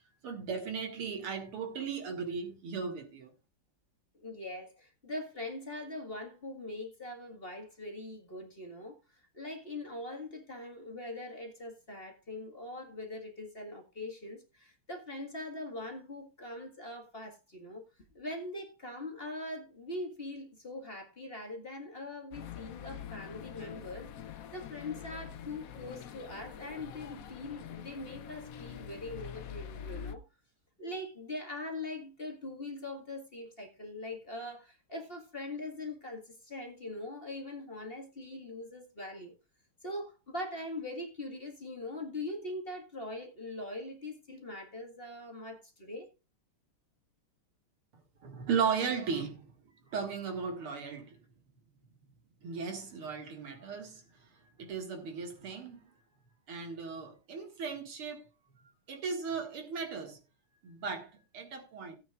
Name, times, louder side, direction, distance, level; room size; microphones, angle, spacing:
voice 1, 0.2-3.3 48.2-49.5 49.8-51.2 52.4-55.8 56.5-58.3 58.9-60.2 60.6-62.0, right 6 dB, 80° right, 3.0 m, -36 dB
voice 2, 4.2-17.8 18.1-30.2 30.8-39.3 39.8-46.1, left 2 dB, 25° left, 1.9 m, -42 dB
sound 1, 22.3-30.1, left 9 dB, 70° left, 0.8 m, -45 dB
17.5 x 8.9 x 2.5 m
omnidirectional pair, 2.4 m